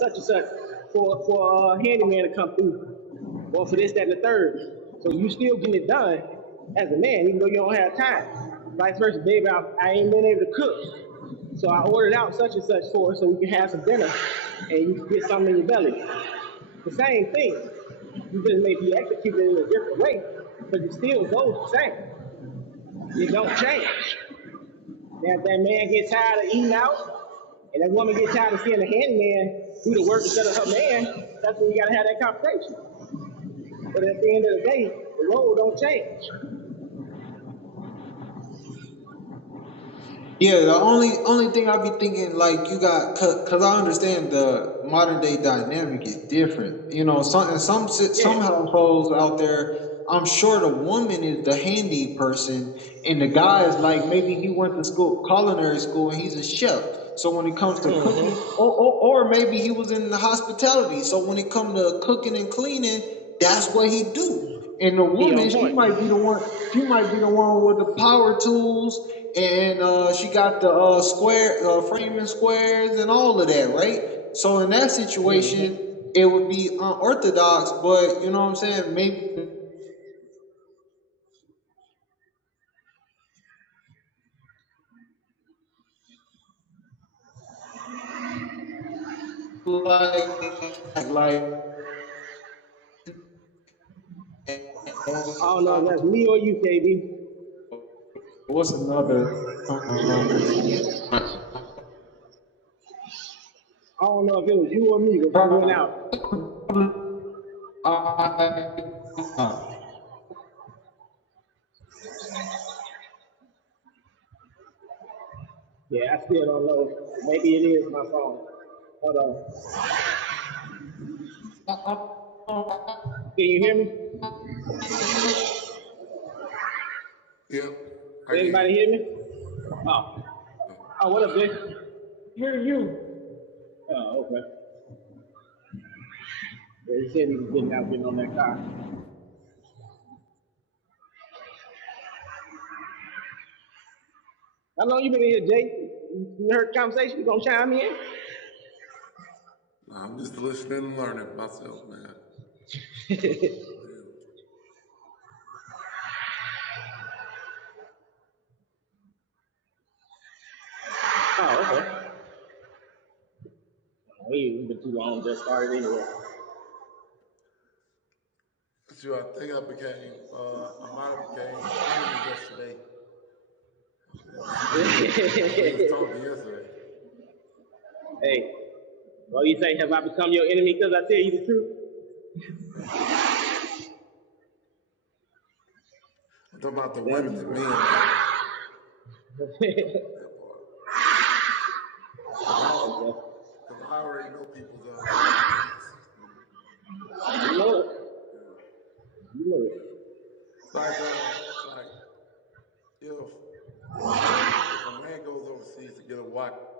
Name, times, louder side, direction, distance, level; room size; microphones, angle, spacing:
voice 1, 0.0-2.8 3.5-4.5 5.0-6.4 6.8-11.2 11.6-17.6 18.3-20.2 20.7-24.3 25.2-27.4 27.7-29.5 29.8-32.8 33.9-34.9 35.2-36.3 38.4-38.5 48.2-48.4 53.6-54.2 57.7-58.6 64.4-64.5 65.2-66.1 66.6-67.0 75.2-75.8 87.4-89.6 90.1-91.0 91.8-92.6 94.1-94.2 94.7-97.0 98.8-101.4 102.9-103.4 104.0-105.9 109.1-109.8 110.6-110.7 112.0-113.1 115.0-115.5 115.9-118.4 119.0-121.4 123.0-127.1 128.3-129.0 129.6-131.7 133.9-134.4 135.9-136.5 136.9-138.6 141.3-143.4 144.8-148.5 149.2-149.4 152.7-153.5 155.5-157.9 160.5-162.2 164.2-166.6 170.5-170.6 170.9-171.0 171.5-172.4 174.3-175.9 177.9-178.7 179.3-181.6 182.3-184.0 187.1-188.7 189.3-190.0 190.9-193.1 193.7-193.9 195.0-195.9 196.9-197.9 199.3-199.7 200.8-201.7 203.9-205.1, right 6 dB, 70° right, 0.3 m, -23 dB
voice 2, 3.2-3.6 6.7-6.8 11.2-11.9 14.6-14.7 16.9-17.0 18.1-18.5 22.4-23.2 24.9-25.2 33.1-34.0 36.4-49.7 50.1-56.8 57.2-63.0 63.4-64.4 64.8-66.4 66.7-69.0 69.3-74.0 74.3-75.7 76.1-79.5 89.7-91.4 93.1-93.2 94.5-94.6 95.1-95.4 95.7-95.8 97.7-97.8 98.5-99.3 99.7-100.4 101.1-101.2 101.5-101.6 105.3-105.8 106.2-106.9 107.8-108.7 109.2-109.6 121.0-122.0 122.5-123.0 125.0-125.3 132.4-132.9 137.5-139.0, left 2 dB, 30° left, 0.6 m, -21 dB
voice 3, 128.3-128.7 130.7-130.8 131.3-131.4 149.9-152.1 152.9-153.0 153.9-154.1 168.9-172.8 174.1-174.6 175.4-176.7 182.4-182.8 186.5-188.0 190.2-190.6 192.5-192.8 193.7-195.3 195.5-195.6 196.2-196.3 198.3-198.7 200.7-201.9 203.0-203.3 204.0-204.5 204.8-206.5, left 3 dB, 80° left, 0.8 m, -34 dB
13.5 x 11.5 x 4.5 m
head